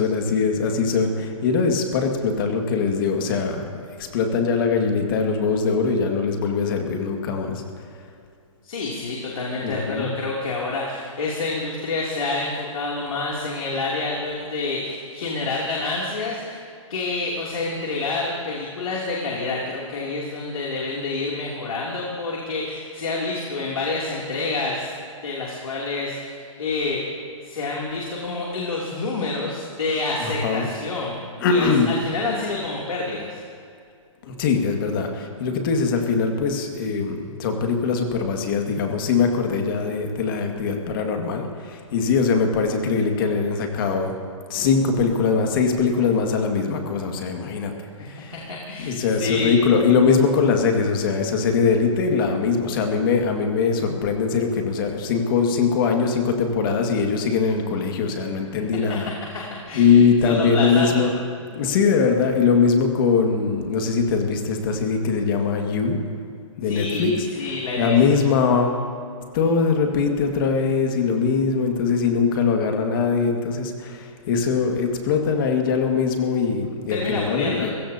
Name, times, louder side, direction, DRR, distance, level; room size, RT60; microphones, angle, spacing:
voice 1, 0.0-7.6 9.6-10.1 30.2-30.7 31.4-31.9 34.2-44.1 44.5-47.7 48.0-48.3 48.8-59.1 59.8-61.1 61.5-66.0 66.6-68.8 69.3-77.7, left 5 dB, 40° left, 3 dB, 2.0 m, -21 dB
voice 2, 8.6-16.6 16.9-24.9 25.2-27.0 27.4-31.2 31.5-33.4 48.0-49.6 59.7-61.0 66.6-68.2 76.9-77.7, left 3 dB, 80° left, -4 dB, 2.9 m, -28 dB
28.5 x 16.5 x 2.8 m, 2.4 s
hypercardioid pair, 155°, 17 cm